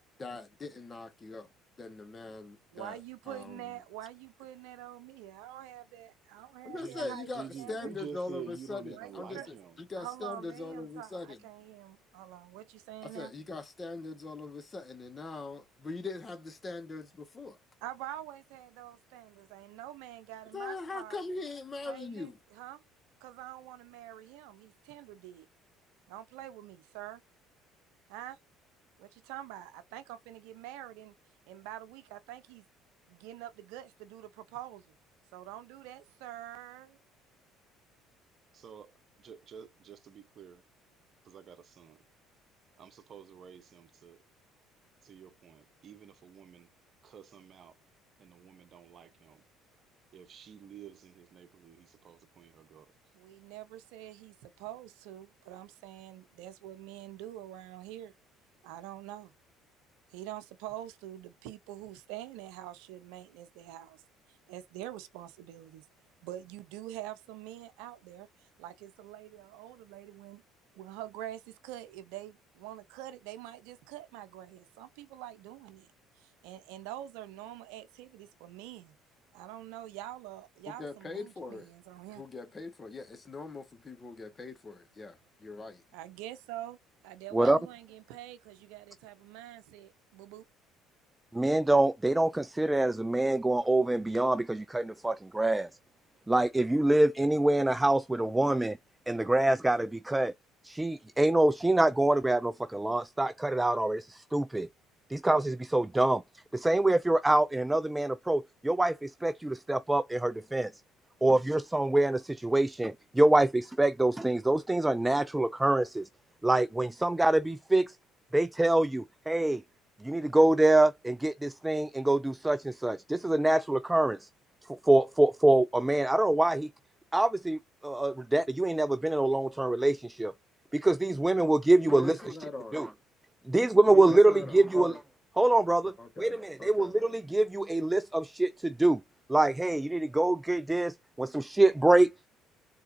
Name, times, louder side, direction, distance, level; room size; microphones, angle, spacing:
voice 1, 0.2-1.5 1.8-3.0 3.3-3.6 6.6-11.4 13.0-17.6 20.5-22.4 80.7-81.7 82.1-85.8 131.7-132.8 133.9-135.0 136.0-137.0, left 3 dB, 30° left, 1.5 m, -41 dB
voice 2, 2.7-7.9 8.9-9.5 10.0-13.3 17.8-21.2 21.9-22.8 23.2-25.5 26.1-27.2 28.1-28.4 29.0-31.1 31.5-32.6 33.1-34.9 35.3-37.0 53.1-58.1 58.6-59.3 60.1-64.0 64.3-65.9 66.2-70.4 70.7-75.9 76.2-78.9 79.3-82.2 85.9-86.8 87.0-90.4, right 13 dB, 75° right, 0.6 m, -45 dB
voice 3, 6.8-9.8 38.5-40.6 41.2-42.0 42.8-44.2 45.0-46.7 47.0-47.7 48.2-49.4 50.1-52.9, right 8 dB, 50° right, 0.9 m, -49 dB
voice 4, 91.3-95.7 96.3-98.8 99.1-100.3 100.6-104.7 105.1-106.2 106.5-110.7 111.2-116.1 116.4-118.0 118.3-119.6 120.0-124.3 124.7-126.7 127.1-130.3 130.7-132.4 132.7-132.9 133.5-134.9 135.4-135.9 136.2-139.0 139.3-142.1, right 2 dB, 10° right, 0.3 m, -25 dB
4.4 x 3.6 x 2.6 m
hypercardioid pair, 60°, 0 cm